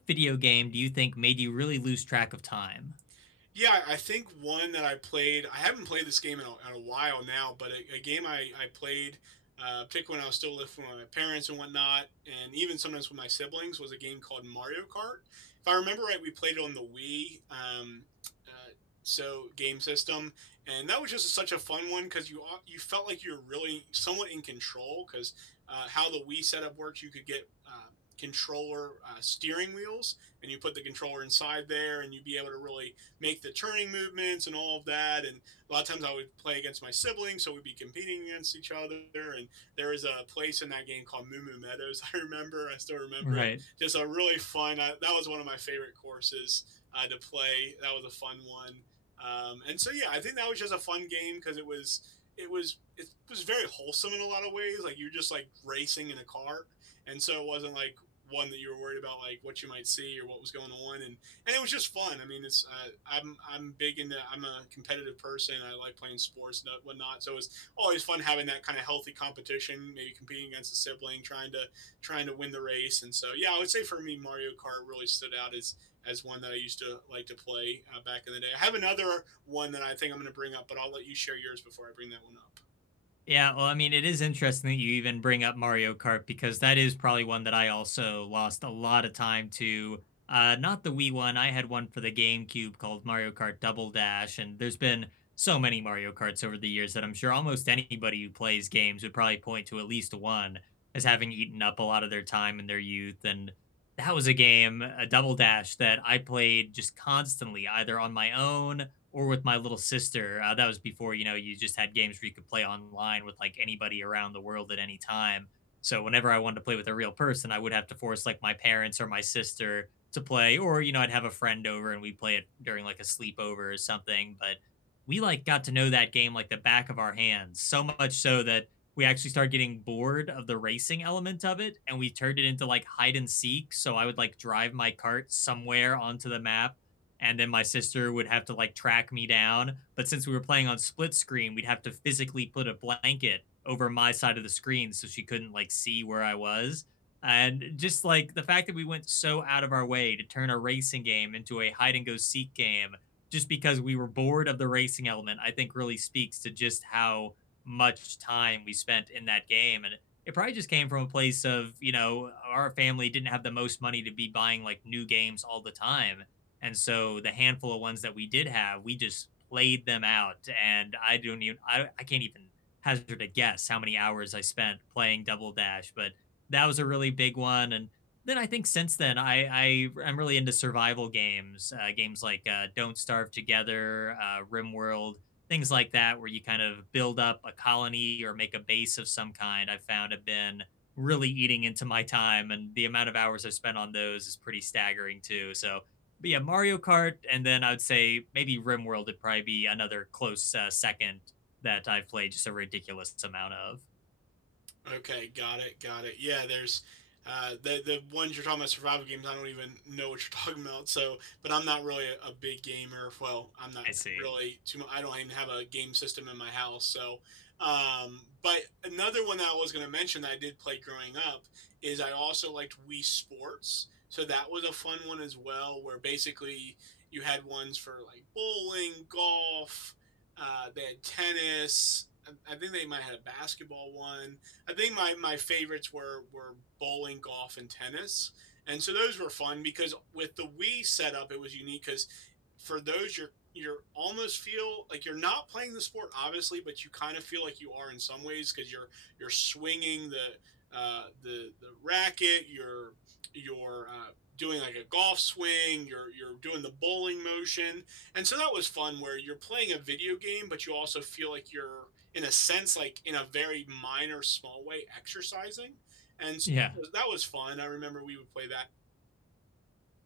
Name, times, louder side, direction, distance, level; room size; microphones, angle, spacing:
voice 1, 0.0-2.9 43.2-43.6 83.3-90.0 90.3-95.1 95.4-100.6 100.9-103.5 104.0-115.5 115.8-119.9 120.1-124.6 125.1-128.6 129.0-136.7 137.2-143.4 143.7-146.8 147.2-153.0 153.3-157.3 157.7-160.0 160.3-166.2 166.6-169.2 169.5-172.5 172.8-176.1 176.5-177.9 178.3-185.2 185.5-190.6 191.0-195.8 196.2-201.2 201.6-203.8 213.8-214.2 266.5-266.7, left 7 dB, 45° left, 0.4 m, -30 dB
voice 2, 3.5-18.0 18.5-18.7 19.0-27.9 28.2-30.1 30.4-43.5 43.8-48.8 49.2-57.9 58.3-75.7 76.0-82.5 204.8-223.8 224.1-229.9 230.4-234.4 234.8-242.3 242.6-243.3 243.5-250.4 250.7-252.9 253.3-261.9 262.1-266.5 266.8-268.6, right 5 dB, 90° right, 0.9 m, -35 dB
2.4 x 2.0 x 3.7 m
head